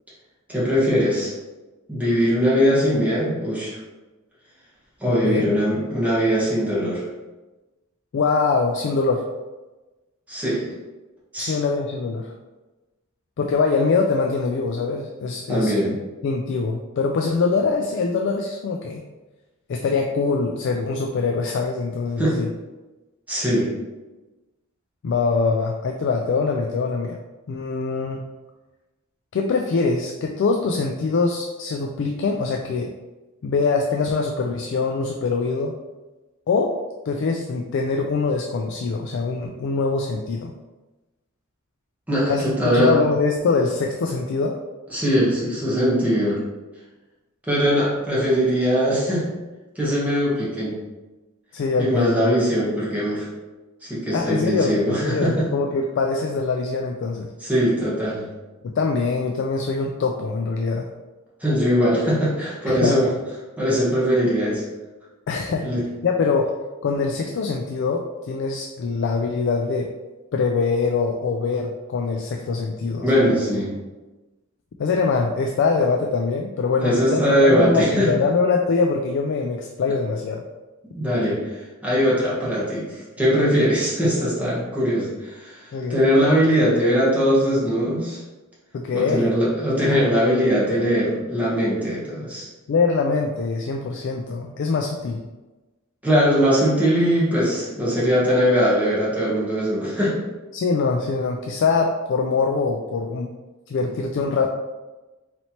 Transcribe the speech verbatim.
¿Qué prefieres? ¿Vivir una vida sin miel? Ush, ¿o vivir una, una vida sin dolor? Wow, sin dolor. Sí, Sí, una vida sin dolor. Porque vaya, el miedo te mantiene vivo, ¿sabes? Es, es también. instintivo. Pero pues el dolor es, el dolor es como que estaría cool ser un superhéroe, ¿sabes? Entonces así. Sí. Va, va, va, va. Ahí te va, te va una mía, te va una mía. Mm, ¿qué prefieres? ¿Que todos tus sentidos se dupliquen? O sea, que veas, tengas una supervisión, un super oído. ¿O prefieres ten- tener uno desconocido? O sea, un, un nuevo sentido. Ah, ¿Has escuchado total. hablar de esto, del sexto sentido? Sí, el sexto sentido. Pero no, preferiría que se me dupliquen. Sí, Y ok, más la ok. visión, porque uff, sí que Ah, estoy ¿en bien serio? ciego. ¿En serio? Como que padeces de la visión entonces. Sí, total. Yo también, yo también soy un topo en realidad. Yo igual. Por eso, por eso preferiría eso. Li- Ya, pero con el sexto sentido tienes la habilidad de prever o, o ver con el sexto sentido, Bueno, ¿sabes? sí. No sería mal, está el debate también, pero bueno, Eso está dame, de dame debate. una tuya, dame una tuya porque yo me, me explayo demasiado. Dale. Hay otra para ti. ¿Qué prefieres? Esta está curiosa. Ok. ¿Tener la habilidad de ver a todos desnudos Ok. o tener la, o tener la habilidad de leer la mente de todos? Leer la mente, cien por ciento. Es más útil. Claro, es más útil y pues no sería tan agradable ver a todo el mundo desnudo. Sí, no, sí, no. Quizá por morbo o por un- divertirte un rato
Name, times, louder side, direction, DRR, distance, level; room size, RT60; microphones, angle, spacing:
voice 1, 0.5-1.3 1.9-3.8 5.0-7.1 10.3-10.7 11.3-11.6 15.5-15.9 22.2-22.4 23.3-23.7 42.1-42.9 44.9-46.4 47.5-49.3 49.7-50.8 51.8-53.3 53.8-55.5 57.4-58.3 61.4-63.1 63.6-64.6 65.6-65.9 73.0-73.7 76.8-78.1 80.9-88.2 88.9-92.4 96.0-100.2, equal, 5° right, -8 dB, 1.2 m, -21 dB
voice 2, 5.2-5.5 8.1-9.2 11.4-12.3 13.4-15.7 16.2-19.0 19.7-22.5 25.0-27.2 27.5-28.3 29.3-32.9 33.4-35.7 36.5-36.8 37.1-40.5 42.3-42.5 42.7-44.6 51.5-52.2 54.1-57.3 58.6-60.9 62.7-63.0 65.3-65.7 66.0-66.5 66.8-69.9 70.3-73.3 74.8-80.4 85.7-86.0 88.7-89.3 92.7-95.2 100.5-103.3 103.7-104.5, left 4 dB, 55° left, 2 dB, 0.3 m, -23 dB
4.1 x 3.2 x 2.8 m, 1.1 s
head